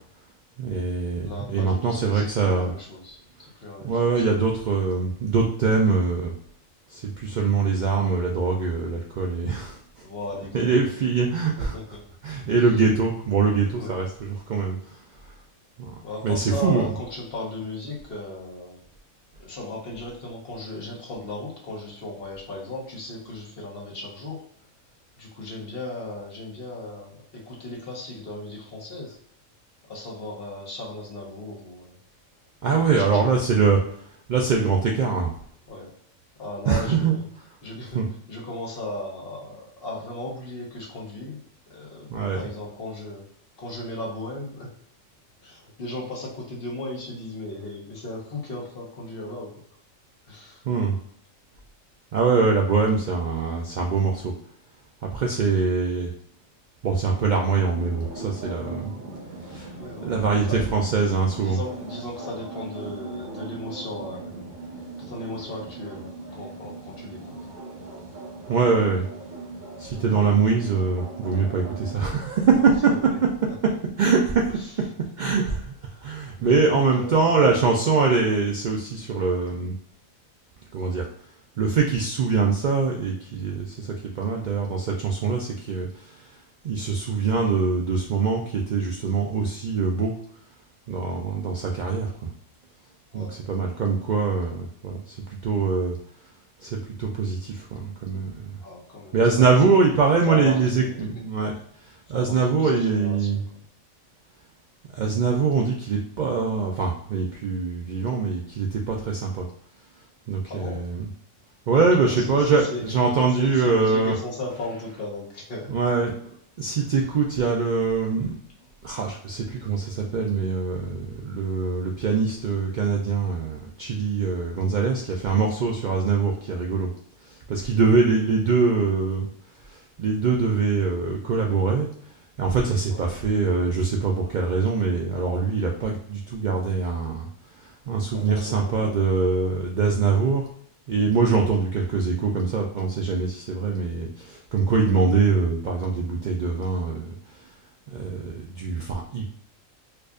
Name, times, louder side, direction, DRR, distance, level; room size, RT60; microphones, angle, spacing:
voice 1, 0.6-2.7 3.8-6.3 6.9-9.8 10.5-12.0 12.2-14.8 15.8-15.9 16.2-17.0 32.6-33.8 34.3-35.3 36.6-37.1 37.9-38.0 42.1-42.4 50.7-51.0 52.1-54.3 55.1-56.1 56.8-58.9 59.4-59.8 60.0-61.6 68.5-69.0 69.8-73.3 73.6-73.7 74.0-74.5 75.2-75.7 76.0-79.7 80.7-81.1 81.6-86.2 86.6-90.1 90.9-92.3 93.1-95.2 95.4-96.0 96.6-98.5 99.1-101.5 102.1-103.4 104.9-109.5 110.3-111.1 111.7-114.1 114.6-114.9 115.7-116.1 116.6-118.4 118.8-126.9 127.3-129.3 129.7-131.9 132.4-137.3 137.9-140.5 140.9-147.1 147.9-149.2, right 4 dB, 85° right, 0 dB, 0.4 m, -23 dB
voice 2, 1.2-3.2 3.5-4.3 10.0-11.0 11.6-12.0 12.4-12.8 13.7-14.0 15.2-15.4 16.0-18.8 19.4-24.4 25.2-29.2 29.9-31.9 32.7-33.2 35.7-35.9 36.4-37.2 37.6-38.0 38.3-41.4 41.7-43.2 43.6-44.7 45.4-49.6 50.3-50.6 59.7-60.6 61.4-64.3 64.6-64.7 65.0-67.3 72.5-73.2 73.5-73.6 74.5-74.8 75.9-77.6 93.1-93.4 98.6-99.7 100.2-101.0 102.1-103.4 110.4-110.8 111.7-112.8 113.3-115.7 116.8-116.9 132.7-133.0 138.1-139.1, left 1 dB, 50° left, -3 dB, 1.2 m, -36 dB
sound 1, 57.5-71.9, right 2 dB, 45° right, 0.8 m, -39 dB
4.6 x 2.4 x 2.4 m, 0.65 s
omnidirectional pair, 1.4 m